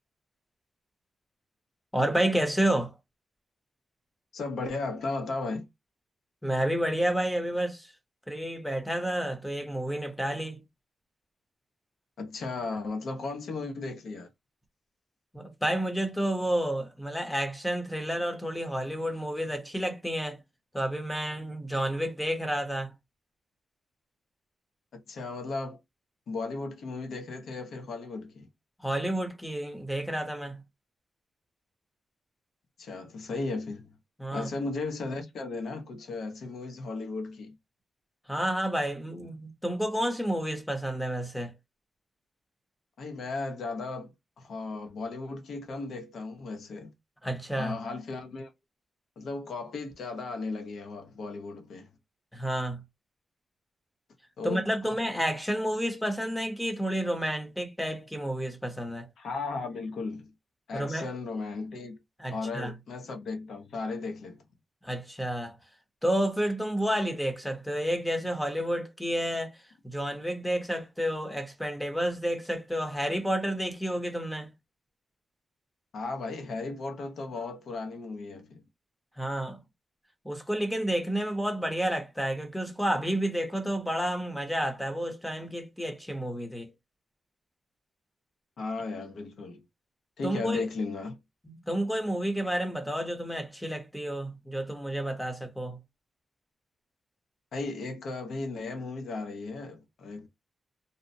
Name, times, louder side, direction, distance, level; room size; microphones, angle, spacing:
voice 1, 1.9-2.9 6.4-7.9 8.3-10.6 15.3-20.4 20.7-22.9 28.8-30.6 34.2-34.5 38.3-41.5 47.2-47.7 52.3-52.8 54.4-59.1 60.7-61.1 62.2-62.7 64.8-65.6 66.0-74.5 79.2-79.6 80.2-86.7 90.2-90.7 91.5-95.8, right 1 dB, 5° left, 0.7 m, -30 dB
voice 2, 4.3-5.7 12.2-14.3 24.9-25.8 26.3-28.5 32.8-33.9 34.3-37.6 43.0-46.9 47.6-48.5 49.2-51.9 54.4-55.0 59.2-60.3 60.7-62.0 62.3-64.4 75.9-78.6 88.6-89.6 90.2-91.2 97.5-100.3, left 3 dB, 75° left, 0.7 m, -35 dB
2.7 x 2.1 x 2.6 m
wide cardioid pair, 125°, 0 cm